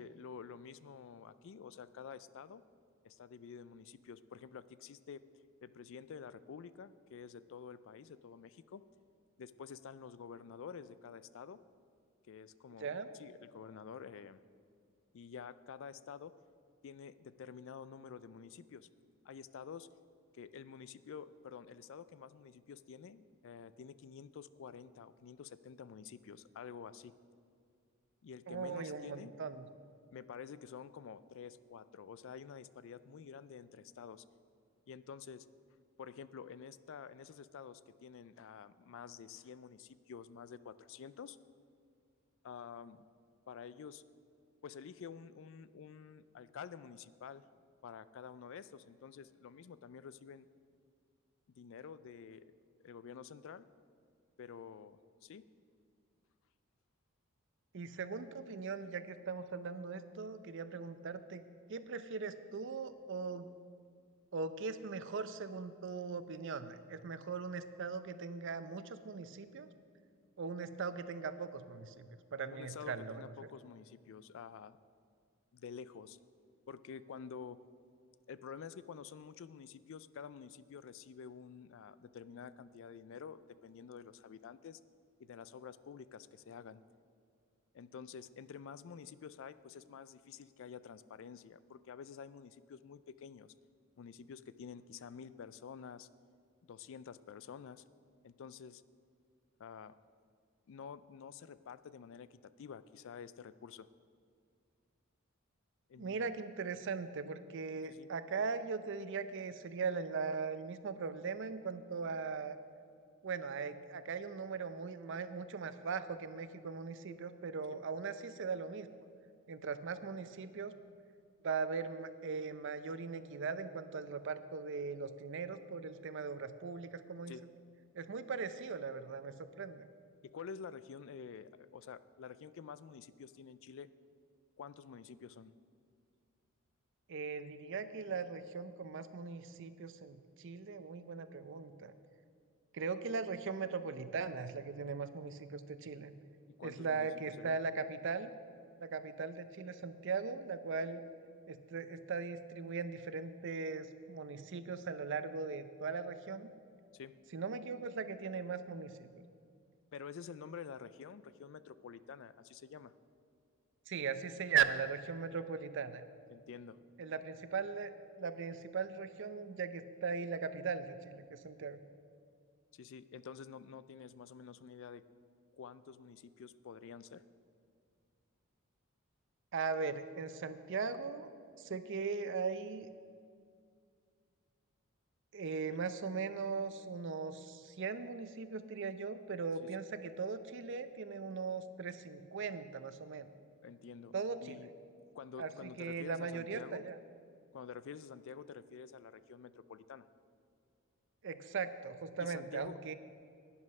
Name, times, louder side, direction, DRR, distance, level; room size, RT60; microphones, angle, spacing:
voice 1, 0.0-2.6 3.0-5.2 5.6-8.8 9.4-11.6 12.3-12.9 13.2-14.4 15.1-16.3 16.8-18.9 19.2-19.9 20.3-27.1 28.2-29.3 30.1-34.2 34.9-35.5 36.0-41.4 42.4-43.0 43.5-44.0 44.6-47.4 47.8-50.5 51.6-52.5 52.8-53.6 54.4-55.4 72.5-74.8 75.5-76.2 76.7-77.6 78.3-84.8 85.2-86.8 87.7-93.5 94.0-96.1 96.7-97.8 98.2-98.8 99.6-100.0 100.7-103.9 105.9-106.3 107.9-108.1 117.7-117.8 127.3-127.4 130.2-133.9 134.6-135.5 146.6-147.6 156.9-157.1 159.9-162.9 166.3-166.8 172.7-175.0 175.6-177.2 185.7-185.8 193.6-194.1 194.4-194.7 195.1-196.8 197.5-200.1 202.2-202.8, left 6 dB, 65° left, 16 dB, 0.4 m, -49 dB
voice 2, 28.5-29.7 57.7-63.5 64.3-69.7 70.4-72.1 72.3-73.2 106.0-112.6 113.2-118.9 119.5-120.7 121.4-127.3 127.9-129.9 137.1-141.9 142.7-146.1 146.6-148.3 148.8-151.0 151.5-156.5 157.3-159.1 163.9-166.0 167.0-167.9 168.2-171.8 179.5-181.3 181.6-182.9 185.3-193.3 194.1-194.6 195.4-197.0 201.2-202.9, right 5 dB, 60° right, 12 dB, 0.5 m, -39 dB
11.0 x 9.6 x 5.4 m, 2.2 s
head